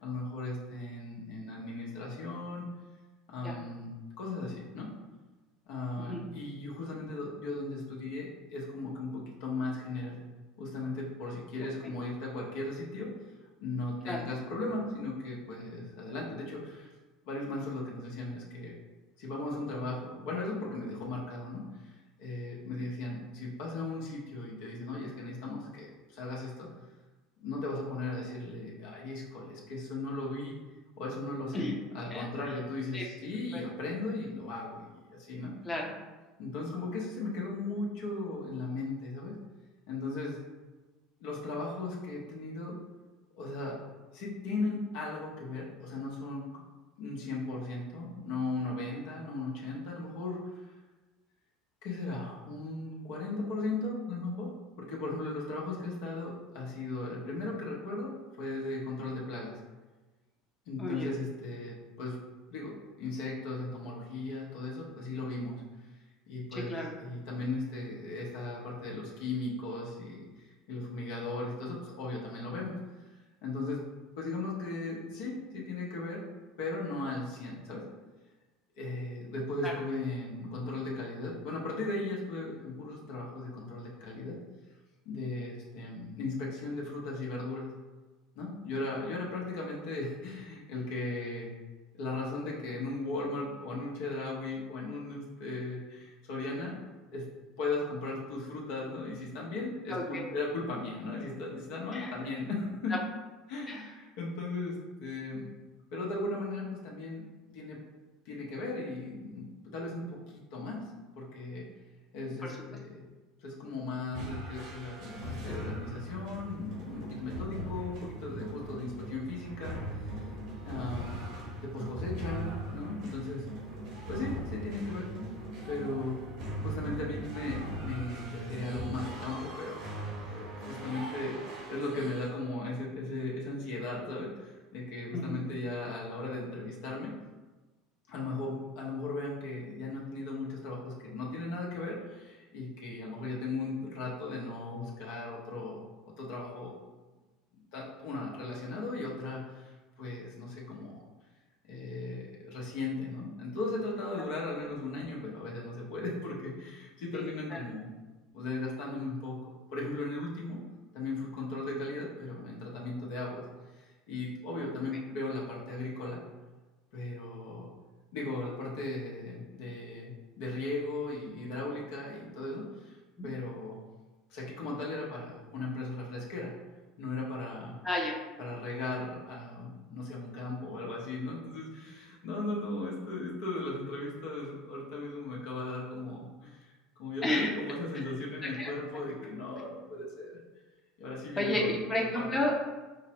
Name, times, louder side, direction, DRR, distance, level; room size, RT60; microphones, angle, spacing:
voice 1, 0.0-2.7 3.3-4.9 5.7-10.2 10.6-13.1 13.6-16.9 17.2-18.7 19.2-26.7 27.4-30.6 31.0-35.5 36.4-39.4 39.9-40.4 41.2-42.8 43.4-43.8 44.1-46.6 47.0-50.6 51.8-54.5 54.8-59.6 60.7-62.2 62.5-65.6 66.3-72.7 73.4-73.8 74.2-76.2 76.6-77.8 78.8-84.4 85.0-87.7 88.3-91.5 91.9-96.8 97.1-97.2 97.6-103.0 103.5-105.5 105.9-107.2 107.5-107.8 108.2-110.8 111.2-111.7 112.1-113.0 113.4-119.8 120.2-120.3 120.6-121.3 121.6-123.5 124.1-125.1 125.7-130.0 130.3-137.1 138.1-145.9 146.2-146.7 147.7-151.0 151.7-157.9 158.3-160.6 160.9-163.4 163.8-166.2 166.9-167.7 168.1-173.0 173.2-173.8 174.3-176.5 177.0-177.8 178.4-186.7 187.0-190.4 191.0-191.7 192.1-192.3, left 2 dB, 75° left, -3 dB, 0.9 m, -37 dB
voice 2, 6.0-6.3 14.1-14.2 31.5-31.7 32.1-32.2 32.9-33.0 35.6-35.9 60.8-61.1 66.7-66.9 79.6-79.7 99.9-100.3 101.9-102.1 103.7-103.8 112.4-112.5 135.1-135.4 157.1-157.2 157.5-157.6 173.2-173.3 177.8-178.2 187.2-187.5 188.6-188.7 191.4-192.6, left 1 dB, 20° left, -2 dB, 0.7 m, -32 dB
sound 1, 114.1-132.3, right 1 dB, 70° right, 1.3 m, -40 dB
5.0 x 2.1 x 2.9 m, 1.2 s
supercardioid pair, 90°, 0 cm